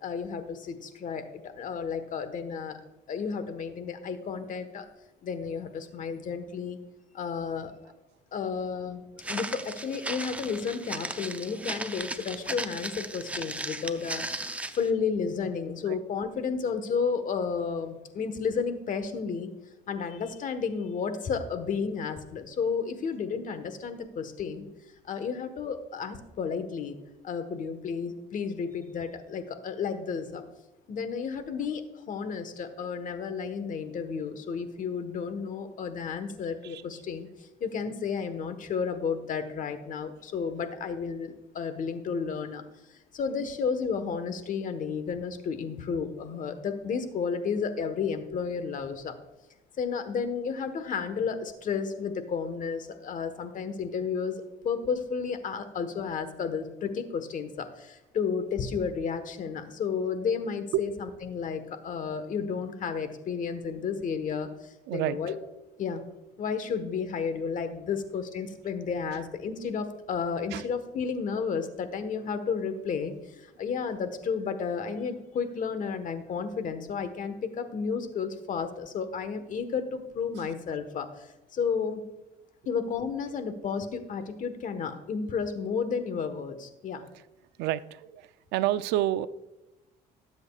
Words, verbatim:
uh, you have to sit straight, uh, like uh, then uh, you have to maintain the eye contact, uh, then you have to smile gently. uh, uh, before, actually you have to listen carefully. Many candidates rush to answer questions without uh, fully listening. So confidence also uh, means listening patiently and understanding what's uh, being asked. So if you didn't understand the question, uh, you have to ask politely, uh, could you please please repeat that, like uh, like this. Then you have to be honest, or never lie in the interview. So if you don't know uh, the answer to a question, you can say I am not sure about that right now, so but I will uh, willing to learn. So this shows your honesty and eagerness to improve. Uh, the, these qualities every employer loves. So now, then you have to handle uh, stress with the calmness. Uh, sometimes interviewers purposefully a- also ask other tricky questions uh, to test your reaction. So they might say something like, uh, "You don't have experience in this area. Then why? Right. Yeah, why should we hire you?" Like this questions when they ask, instead of uh, instead of feeling nervous, that time you have to reply, "Yeah, that's true, but uh, I'm a quick learner and I'm confident, so I can pick up new skills fast. So I am eager to prove myself." Uh, So your calmness and a positive attitude can uh, impress more than your words. Yeah. Right. And also,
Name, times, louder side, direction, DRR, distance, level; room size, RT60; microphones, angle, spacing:
voice 1, 0.0-2.8 3.1-4.9 5.2-6.8 7.1-7.7 8.3-9.0 9.3-19.5 19.9-24.7 25.1-27.0 27.2-30.4 30.9-42.6 42.9-49.1 49.8-54.3 54.6-65.4 65.8-66.0 66.4-82.0 82.7-87.1, left 6 dB, 50° left, 9 dB, 1.3 m, -32 dB
Walk footsteps, 9.2-14.9, right 2 dB, 10° right, 0.6 m, -36 dB
voice 2, 64.9-65.2 70.5-70.6 80.4-80.5 87.6-89.3, right 13 dB, 85° right, 15 dB, 0.5 m, -29 dB
19.5 x 7.9 x 2.4 m, 1.0 s
cardioid pair, 110°, 17 cm